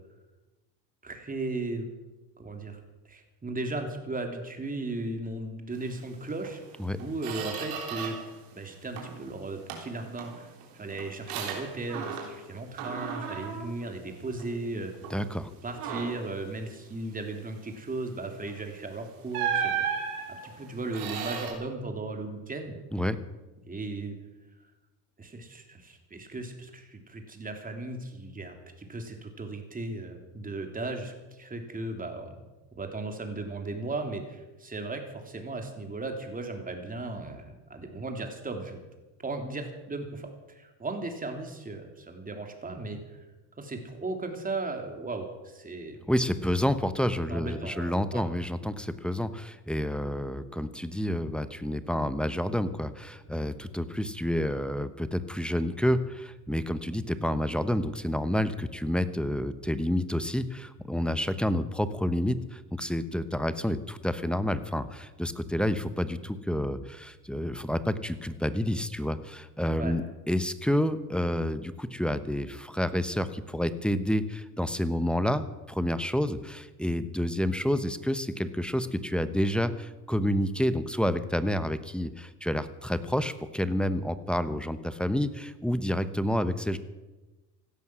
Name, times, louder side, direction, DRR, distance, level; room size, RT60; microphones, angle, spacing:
voice 1, 1.0-1.9 2.4-2.8 3.1-6.6 7.0-14.9 15.6-22.8 23.7-24.2 25.2-32.4 32.7-38.8 39.2-43.2 43.6-46.0 47.3-48.2 69.8-69.9, right 2 dB, 20° right, 4 dB, 3.1 m, -36 dB
Squeak, 6.4-6.6 6.9-8.4 8.7-9.3 9.7-12.5 12.8-14.6 15.0-15.3 15.7-16.3 18.4-18.6 19.3-21.5, right 7 dB, 85° right, 3.5 m, -35 dB
voice 2, 15.1-15.5 22.9-23.2 46.1-86.8, equal, ahead, 11 dB, 1.0 m, -29 dB
16.5 x 12.5 x 6.2 m, 1.1 s
supercardioid pair, 100°, 42 cm